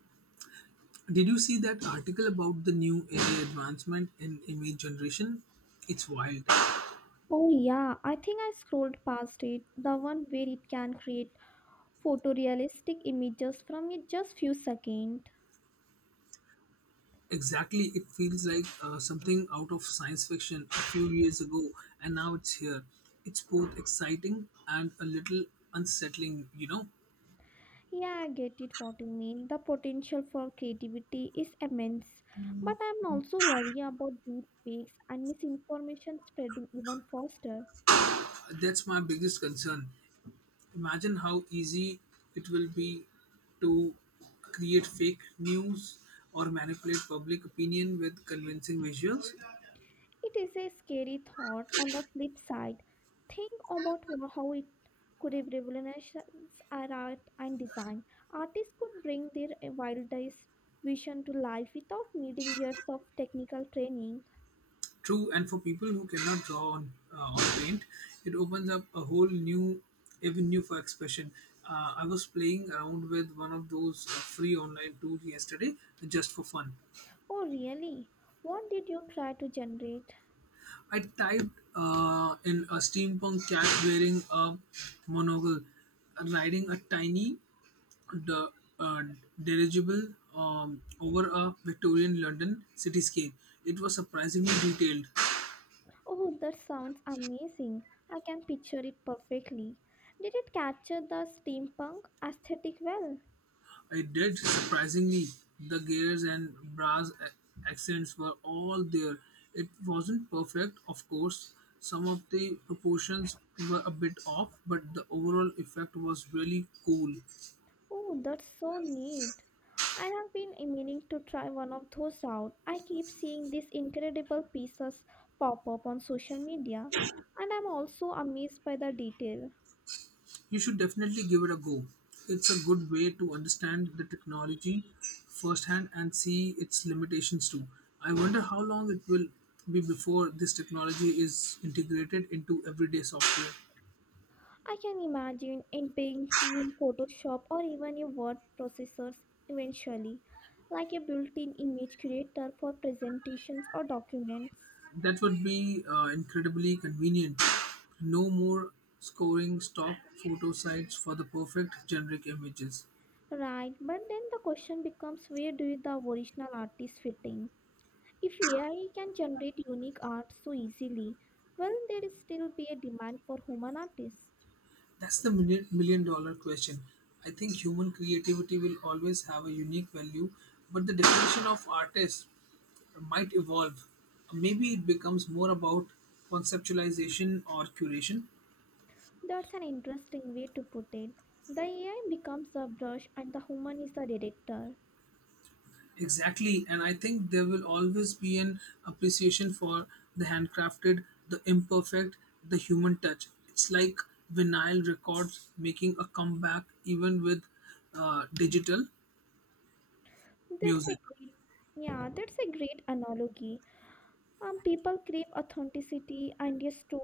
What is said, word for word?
Did you see that article about the new A I advancement in image generation? It's wild. Oh, yeah, I think I scrolled past it. The one where it can create photorealistic images from in just few seconds. Exactly, it feels like uh, something out of science fiction a few years ago, and now it's here. It's both exciting and a little unsettling, you know? Yeah, I get it what you mean. The potential for creativity is immense. But I'm also worried about deep fakes and misinformation spreading even faster. That's my biggest concern. Imagine how easy it will be to create fake news or manipulate public opinion with convincing visuals. It is a scary thought. On the flip side, think about wha- how it could have revolutionized our art and design. Artists could bring their wildest vision to life without needing years of technical training. True, and for people who cannot draw on, uh, on paint, it opens up a whole new avenue for expression. Uh, I was playing around with one of those uh, free online tools yesterday just for fun. Oh, really? What did you try to generate? I typed uh, in a steampunk cat wearing a monocle, riding a tiny the uh, dirigible um, over a Victorian London cityscape. It was surprisingly detailed. Oh, that sounds amazing. I can picture it perfectly. Did it capture the steampunk aesthetic well? I did surprisingly. The gears and brass a- accents were all there. It wasn't perfect, of course. Some of the proportions were a bit off, but the overall effect was really cool. Oh, that's so neat. I have been meaning to try one of those out. I keep seeing these incredible pieces pop up on social media, and I'm also amazed by the detail. You should definitely give it a go. It's a good way to understand the technology firsthand and see its limitations too. I wonder how long it will be before this technology is integrated into everyday software. I can imagine it being in Photoshop or even your word processors eventually, like a built in image creator for presentations or documents. That would be uh, incredibly convenient. No more scoring stock photo sites for the perfect generic images. Right, but then the question becomes where do the original artists fit in? If A I can generate unique art so easily, will there still be a demand for human artists? That's the million, million dollar question. I think human creativity will always have a unique value, but the definition of artist might evolve. Maybe it becomes more about conceptualization or curation. That's an interesting way to put it. The A I becomes the brush and the human is the director. Exactly, and I think there will always be an appreciation for the handcrafted, the imperfect, the human touch. It's like vinyl records making a comeback even with uh, digital That's a music. great, yeah, that's a great analogy. Um, people crave authenticity and a story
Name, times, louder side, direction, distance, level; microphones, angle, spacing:
voice 1, 1.1-5.4 5.9-7.0 17.3-21.7 22.0-22.8 23.3-25.5 25.7-26.9 28.7-28.8 32.4-32.7 33.1-33.7 36.8-37.0 37.9-39.9 40.7-42.0 42.4-43.0 43.6-43.9 44.4-45.9 46.3-49.7 51.4-52.0 53.8-53.9 57.7-57.9 62.4-62.8 65.0-69.8 70.2-71.3 71.6-75.8 76.0-77.0 80.7-81.5 81.7-85.6 86.2-87.4 88.1-88.5 88.8-93.3 93.6-95.6 103.7-105.3 105.6-107.3 107.6-109.2 109.5-111.5 111.8-117.2 119.2-119.3 119.8-120.0 126.9-127.2 129.9-130.0 130.5-131.9 132.3-137.7 138.0-139.3 139.7-143.6 146.3-146.7 153.6-153.8 154.9-158.7 159.0-162.8 168.4-168.6 175.0-176.8 177.2-180.3 180.7-182.2 182.9-183.8 184.3-185.9 186.3-188.3 196.0-199.8 200.2-201.0 201.3-202.1 202.4-203.2 203.6-204.0 204.3-207.4 207.9-208.9 210.6-211.0, right 3 dB, 75° right, 5.1 m, -31 dB
voice 2, 7.3-15.2 27.5-37.7 49.8-52.8 53.3-54.7 55.2-60.4 60.8-64.2 77.1-78.1 78.4-80.2 95.9-97.8 98.1-103.2 117.9-119.3 119.9-126.9 127.4-129.5 134.5-134.8 144.4-149.2 149.5-150.4 150.7-154.5 163.3-167.5 168.2-171.2 171.6-174.2 189.2-191.1 191.5-194.7 210.1-211.0 211.2-211.3 211.8-214.1 214.4-217.0, equal, 5° left, 2.1 m, -37 dB
head